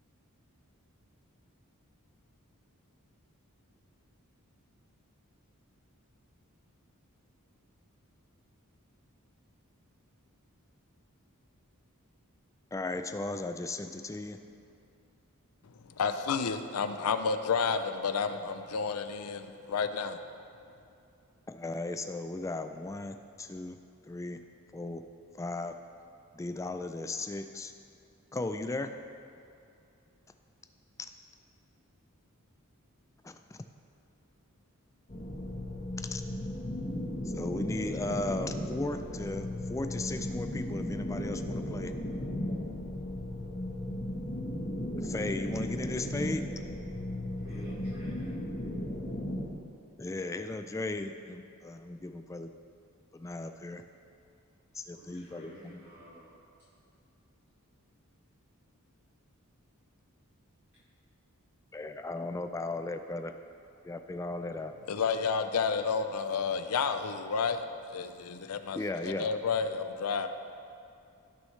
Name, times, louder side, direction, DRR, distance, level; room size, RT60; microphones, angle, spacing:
voice 1, 12.7-14.4 21.5-23.8 24.1-24.4 24.7-25.0 25.3-25.8 26.3-27.7 28.3-28.9 31.0-31.1 33.2-33.6 36.0-36.2 37.3-41.9 45.0-46.4 47.5-47.7 50.0-52.5 53.1-53.8 54.7-55.8 61.7-63.3 63.8-64.7 68.7-69.3, left 2 dB, 15° left, 8 dB, 0.3 m, -36 dB
voice 2, 16.0-20.2 64.9-67.6 67.9-68.8 69.0-70.3, left 5 dB, 80° left, 9 dB, 0.5 m, -30 dB
sound 1, 35.1-49.5, left 1 dB, 30° left, 1.1 m, -36 dB
voice 3, 47.4-48.4 54.9-56.3, right 1 dB, 10° right, -15 dB, 2.5 m, -50 dB
16.5 x 6.3 x 3.2 m, 2.6 s
head